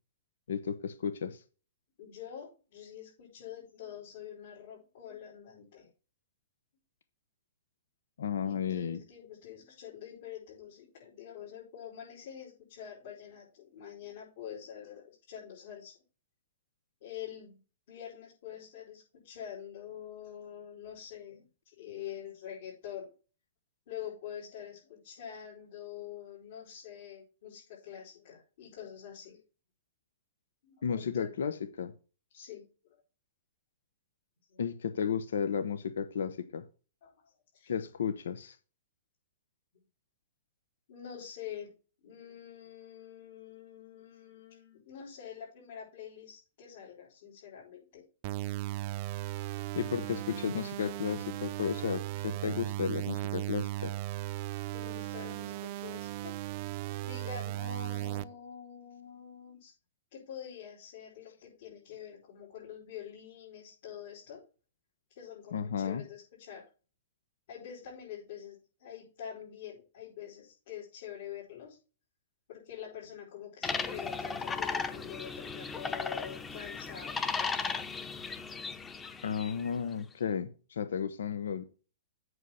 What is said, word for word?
¿Y tú qué escuchas? Yo, yo sí escucho de todo, soy una rocola andante. Y todo el Ay, tiempo estoy escuchando diferente música. Digamos, hoy puedo amanecer y escuchar vallenato. Mañana puedo estar escuchando salsa. El viernes puedo estar escuchando, no sé, el reggaetón. Luego puedo estar escuchando, no sé, música clásica y cosas así. música Entonces, clásica. sí. ¿Y qué te gusta de la música clásica? ¿Qué escuchas? No sé. mm, no sé, la primera playlist que salga, sinceramente. ¿Y por qué escuchas música clásica? O sea, ¿qué te gusta de la música clásica? ¿Qué me gusta de la música clásica? Digamos que podría ser lo que tiene que ver como con los violines y todo esto, que son como Ajá. chéveres de escuchar. Hay veces también, es veces, hay también, hay veces que es chévere verlos, porque la persona como que se entrega tanto que uno pierde el ritmo con el sabe. Ah, ok. O sea, ¿te gustan los,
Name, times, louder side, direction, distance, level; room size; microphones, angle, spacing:
voice 1, 0.5-1.4 8.2-9.0 30.8-31.9 34.6-36.6 37.7-38.6 49.7-53.9 65.5-66.0 79.2-81.6, left 7 dB, 85° left, 1.0 m, -33 dB
voice 2, 2.0-5.9 8.4-15.9 17.0-17.6 17.9-23.1 23.9-29.4 30.6-31.3 32.3-32.6 34.5-34.6 37.0-37.7 40.9-41.7 42.0-48.1 54.7-56.4 57.0-59.7 60.1-64.4 65.1-66.6 67.5-71.8 72.5-77.2, left 9 dB, 60° left, 4.9 m, -46 dB
sound 1, 48.2-58.2, right 16 dB, 45° right, 0.5 m, -37 dB
sound 2, 73.6-79.7, left 5 dB, 15° left, 0.8 m, -36 dB
8.2 x 6.3 x 5.7 m
hypercardioid pair, 150°, 0 cm